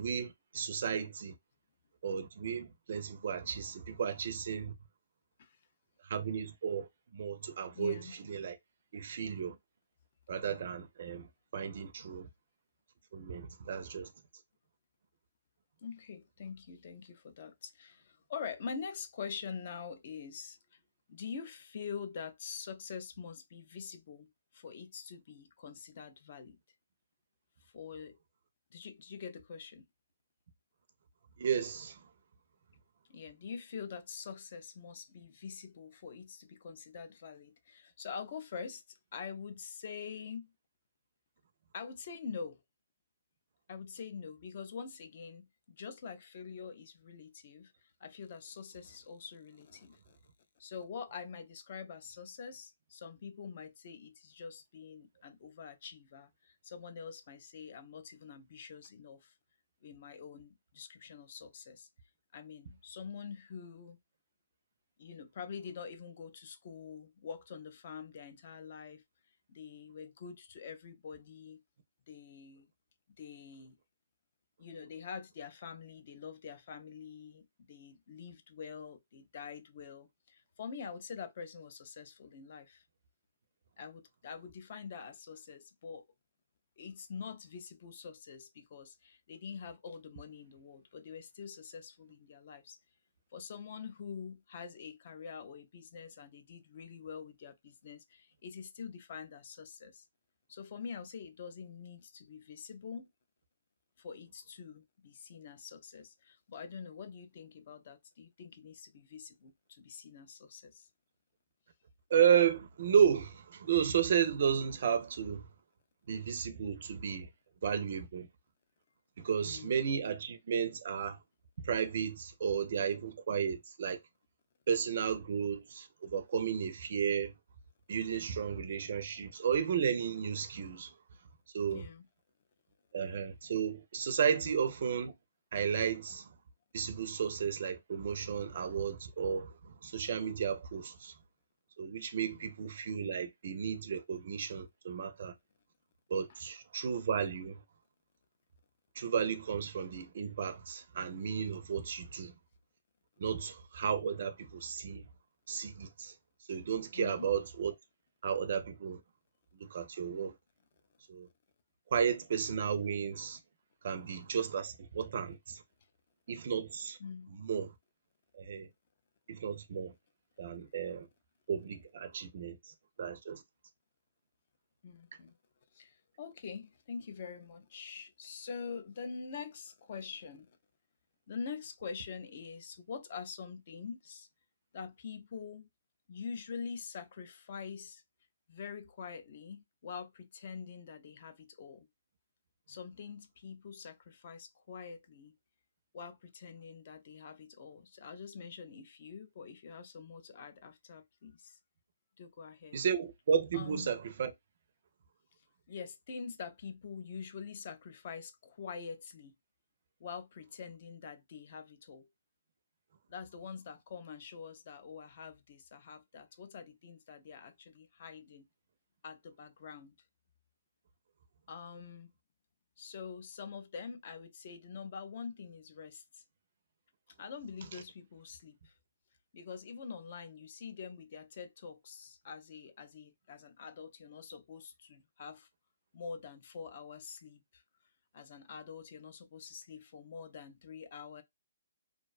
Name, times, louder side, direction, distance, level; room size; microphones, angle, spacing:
voice 1, 0.0-1.3 2.0-4.7 6.0-8.0 8.3-8.6 8.9-9.6 10.3-11.3 11.5-12.3 13.1-14.1 31.4-32.0 112.1-115.5 116.1-117.3 117.6-118.3 119.2-121.2 121.6-124.0 124.7-127.3 127.9-130.9 131.5-131.8 132.9-135.1 135.5-136.3 136.7-141.1 141.8-145.3 146.1-147.6 149.0-152.3 153.2-155.1 155.5-156.1 156.5-157.7 158.2-159.0 159.6-160.3 161.1-161.3 161.9-163.4 163.8-165.6 166.3-167.0 167.4-167.7 168.3-168.7 169.3-169.9 170.4-171.1 171.5-172.6 173.0-173.4 202.7-204.3, right 7 dB, 40° right, 0.4 m, -33 dB
voice 2, 7.7-8.2 15.8-20.8 21.1-26.6 27.6-28.2 28.7-29.8 33.1-40.5 41.7-42.6 43.7-50.2 50.6-59.3 59.8-61.9 62.3-64.0 65.0-69.0 69.5-71.6 72.1-72.7 73.2-73.8 74.6-82.8 83.8-86.1 86.8-92.8 93.3-100.1 100.5-103.1 104.0-110.9 119.4-119.7 131.7-132.1 142.2-142.5 146.3-146.4 156.9-157.3 167.0-167.3 174.8-175.3 175.7-180.5 181.3-184.3 184.7-185.7 186.1-188.0 188.5-191.9 192.7-195.4 195.9-201.6 202.2-202.8 203.5-204.0 205.7-209.3 210.0-212.1 213.1-218.5 219.0-220.0 221.5-222.1 222.8-226.2 227.2-228.7 229.3-235.5 235.9-237.6 238.1-241.2, left 6 dB, 35° left, 0.4 m, -45 dB
2.5 x 2.1 x 2.3 m
hypercardioid pair, 175°, 0 cm